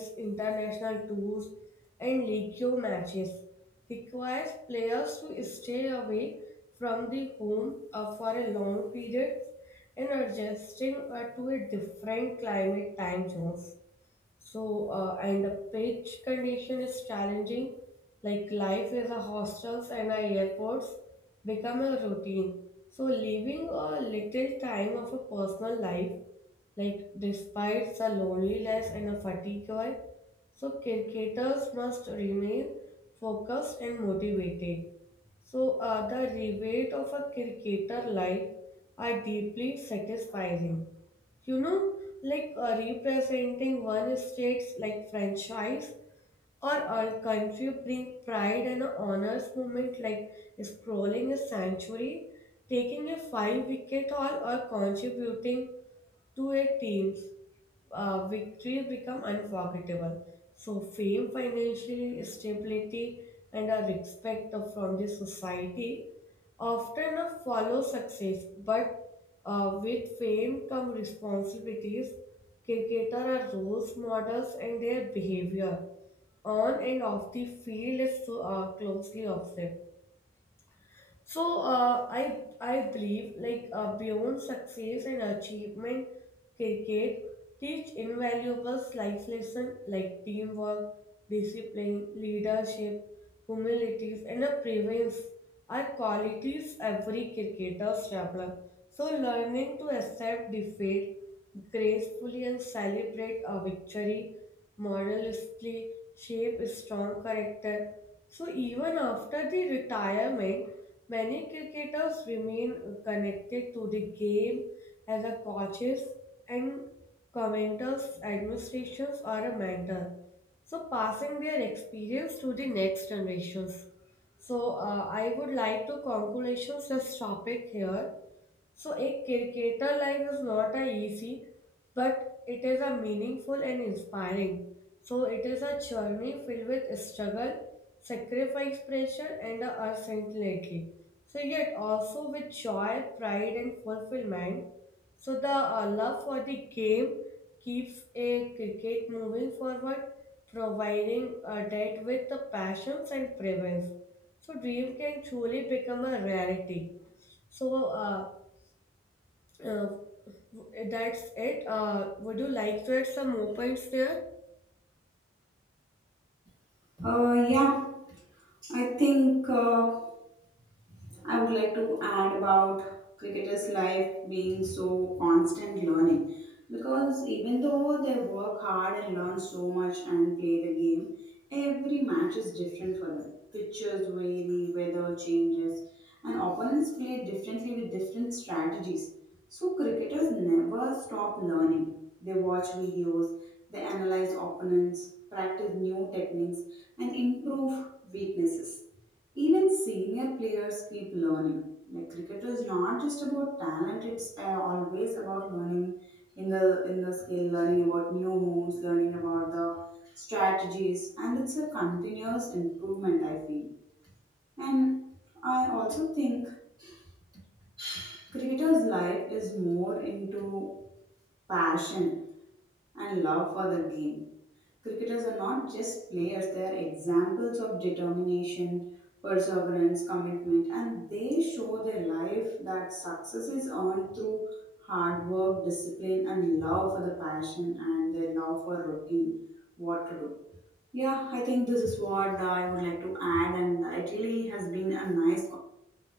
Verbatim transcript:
international tours, and league matches requires players to stay away from the home uh, for a long period and adjusting uh, to a different climate time zones. So, uh, and the pitch condition is challenging, like life as a hostels and a airports become a routine. So, leaving a little time of a personal life, like despite the loneliness and a fatigue, so cricketers must remain focused and motivated. So, uh, the reward of a cricketer life are deeply satisfying. You know, like uh, representing one state's like franchise or a country bring pride and a honors moment like scrolling a century, taking a five wicket haul or contributing to a team's uh, victory become unforgettable. So fame, financial stability, and a respect of- from the society often uh, follow success, but uh, with fame come responsibilities. Cricketers are role models, and their behavior on and off the field is so uh, closely observed. So uh, I I believe like uh, beyond success and achievement, cricket teach invaluable life lessons like teamwork, discipline, leadership, humility, and a prevents are qualities every cricketer develop. So learning to accept defeat gracefully and celebrate a victory modestly shape strong character. So even after the retirement, many cricketers remain connected to the game as a coaches and commenters, administrations, or a mentor. So passing their experience to the next generations. So uh, I would like to conclusions this topic here. So a cricketer life is not a easy, but it is a meaningful and inspiring. So it is a journey filled with struggle, sacrifice, pressure, and a uncertainty. So yet also with joy, pride, and fulfillment. So the uh, love for the game keeps a cricket moving forward, providing a debt with the passions and prevents. So dream can truly become a rarity. So uh, uh, that's it. Uh, would you like to add some more points there? Uh, yeah, I think uh, I would like to add about cricketers' life being so constant learning because even though they work hard and learn so much and play the game, every match is different for them. Pitches vary, weather changes, and opponents play differently with different strategies. So cricketers never stop learning. They watch videos, they analyze opponents, practice new techniques, and improve weaknesses. Even senior players keep learning. Like cricket is not just about talent; it's uh, always about learning in the in the skill, learning about new moves, learning about the strategies, and it's a continuous improvement. I feel, and I also think cricketer's life is more into passion and love for the game. Cricketers are not just players, they are examples of determination, perseverance, commitment, and they show their life that success is earned through hard work, discipline, and love for the passion and their love for routine, what to do. Yeah, I think this is what I would like to add, and it really has been a nice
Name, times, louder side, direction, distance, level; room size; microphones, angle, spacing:
voice 1, 0.0-1.5 2.0-3.4 3.9-6.4 6.8-9.4 9.7-13.7 14.5-17.8 18.2-20.9 21.4-22.5 23.0-26.2 26.8-30.0 30.6-32.8 33.2-34.9 35.5-38.5 39.0-40.9 41.5-45.9 46.6-52.2 52.7-55.7 56.4-57.3 57.9-60.2 60.6-63.3 63.5-66.0 66.6-69.0 69.4-72.1 72.7-75.8 76.4-79.8 80.9-86.1 86.6-87.2 87.6-90.9 91.3-93.0 93.5-95.2 95.7-98.6 99.0-101.2 101.5-104.3 104.8-105.8 106.2-107.9 108.3-110.7 111.1-114.7 115.1-116.1 116.5-116.9 117.3-120.1 120.7-123.8 124.5-128.1 128.8-131.5 132.0-134.6 135.1-137.7 138.0-140.9 141.3-144.7 145.2-147.2 147.6-150.1 150.5-153.9 154.5-156.9 157.5-158.3 159.6-164.2, left 1 dB, 15° left, 0.3 m, -32 dB
voice 2, 167.0-168.2 168.6-170.1 171.0-181.1 181.5-189.1 189.5-191.9 192.2-193.3 193.7-198.7 199.3-205.9 206.4-209.8 210.2-213.7 214.6-215.1 215.4-217.0 217.8-220.8 221.5-222.2 222.9-224.3 224.8-228.9 229.2-239.4 239.8-240.3 240.9-245.6, right 1 dB, 20° right, 1.0 m, -30 dB
2.6 x 2.1 x 3.2 m
head